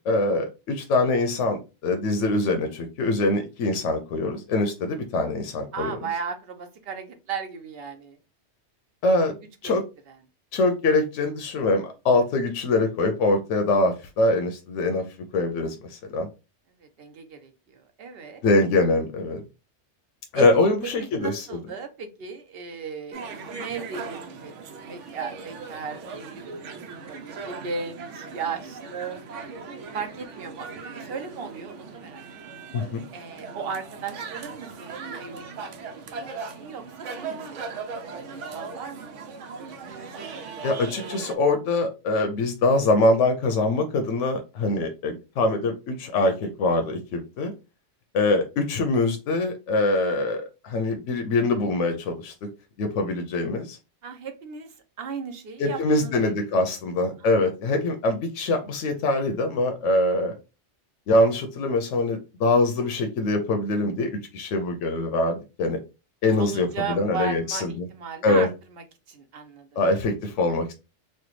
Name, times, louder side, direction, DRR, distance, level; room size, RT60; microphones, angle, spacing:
voice 1, 0.0-6.0 9.0-9.3 9.6-9.8 10.5-15.0 15.3-16.3 18.4-19.4 20.3-21.5 32.7-33.0 40.6-47.5 48.1-52.3 52.8-53.8 55.6-60.3 61.1-65.8 66.2-67.8 68.2-68.5 69.8-70.7, left 2 dB, 85° left, 4 dB, 1.0 m, -23 dB
voice 2, 5.7-8.2 9.6-9.8 16.8-18.5 20.3-20.7 21.2-32.2 33.1-35.4 35.8-38.1 38.5-39.1 54.0-56.1 57.2-57.5 66.4-68.5 68.7-69.7, right 5 dB, 60° right, 6 dB, 0.9 m, -36 dB
sound 1, 23.1-41.4, right 4 dB, 85° right, 1.0 m, -38 dB
4.3 x 2.2 x 3.1 m, 0.29 s
omnidirectional pair, 1.2 m